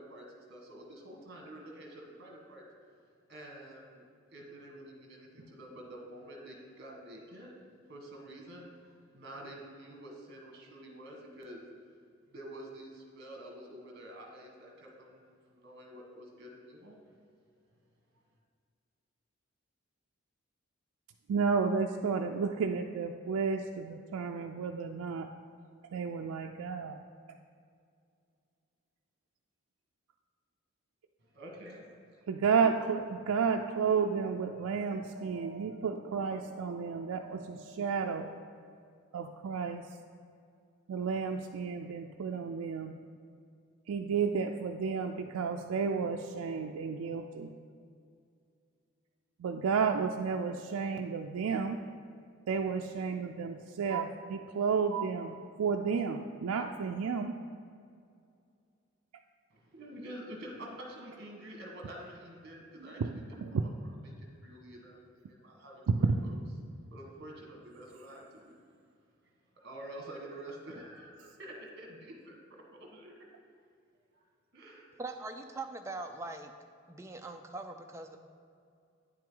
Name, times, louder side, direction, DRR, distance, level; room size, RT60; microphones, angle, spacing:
voice 1, 0.0-2.6 3.3-4.0 4.3-7.6 7.9-11.7 12.3-15.2 15.5-17.0 31.2-32.2 59.5-64.1 64.4-66.4 66.9-68.5 69.5-73.2 74.1-74.2 74.5-74.9, right 1 dB, 50° right, 0 dB, 1.4 m, -48 dB
voice 2, 21.3-25.3 25.9-27.0 32.3-38.3 39.1-39.8 40.9-42.9 43.9-47.5 49.4-51.8 52.5-57.3 63.0-63.6 65.9-66.2, right 5 dB, 90° right, 3 dB, 0.4 m, -32 dB
voice 3, 75.0-76.5 76.9-78.2, right 3 dB, 15° right, 4 dB, 0.4 m, -41 dB
9.3 x 7.6 x 3.8 m, 2.3 s
head